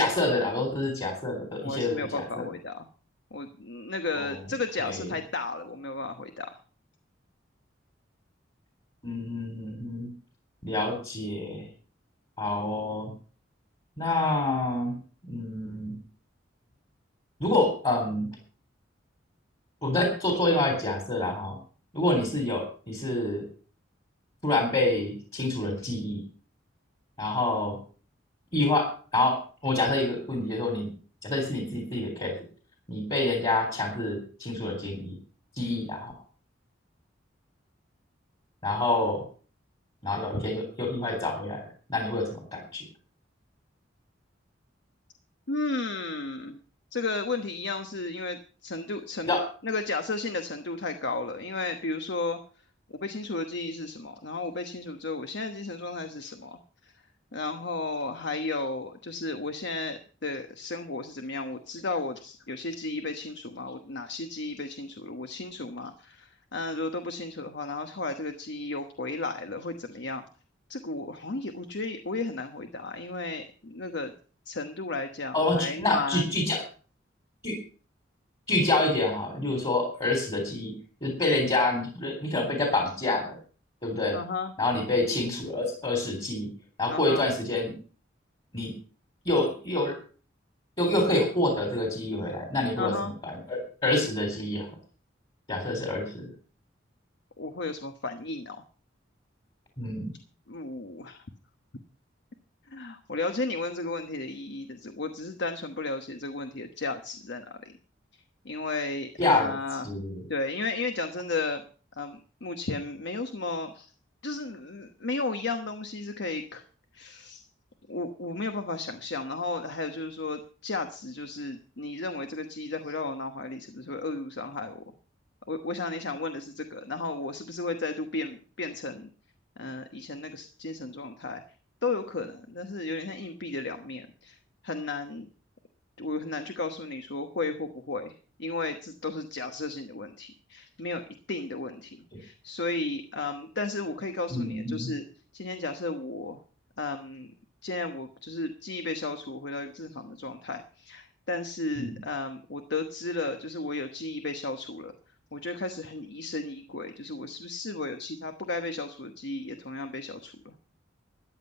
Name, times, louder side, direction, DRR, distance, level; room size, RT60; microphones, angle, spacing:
voice 1, 0.0-2.5 4.2-4.4 4.8-5.1 9.0-10.1 10.6-11.7 12.4-13.1 14.0-14.9 15.2-16.0 17.4-18.3 19.8-21.6 21.9-23.5 24.4-26.2 27.2-27.8 28.5-30.9 31.2-32.4 32.9-35.2 35.6-36.1 38.6-39.2 40.0-42.8 49.3-49.4 75.3-76.6 77.4-77.6 78.5-80.7 81.0-83.4 83.8-84.2 84.6-86.5 86.8-87.8 88.5-88.8 89.3-90.0 90.8-92.9 93.2-94.7 95.5-96.3 99.8-100.1 109.2-109.5 109.8-110.3 144.3-144.9 151.8-151.9, left 2 dB, 30° left, 3 dB, 3.5 m, -27 dB
voice 2, 1.6-2.9 3.3-6.6 40.3-40.4 45.5-46.6 46.9-49.3 49.6-52.4 52.9-56.6 56.8-56.9 57.3-70.2 70.7-74.1 74.5-76.3 84.1-84.5 86.9-87.2 92.8-93.1 97.4-98.6 100.5-101.2 102.7-107.7 108.4-109.9 110.3-111.6 112.0-113.9 114.2-116.6 116.9-117.5 117.9-124.8 125.5-129.1 129.6-131.4 131.8-134.4 134.6-135.3 136.0-141.0 141.3-145.0 145.3-146.4 146.8-147.3 147.6-154.9 155.3-160.5, left 3 dB, 65° left, 7 dB, 1.1 m, -34 dB
14.0 x 9.8 x 5.4 m, 0.39 s
head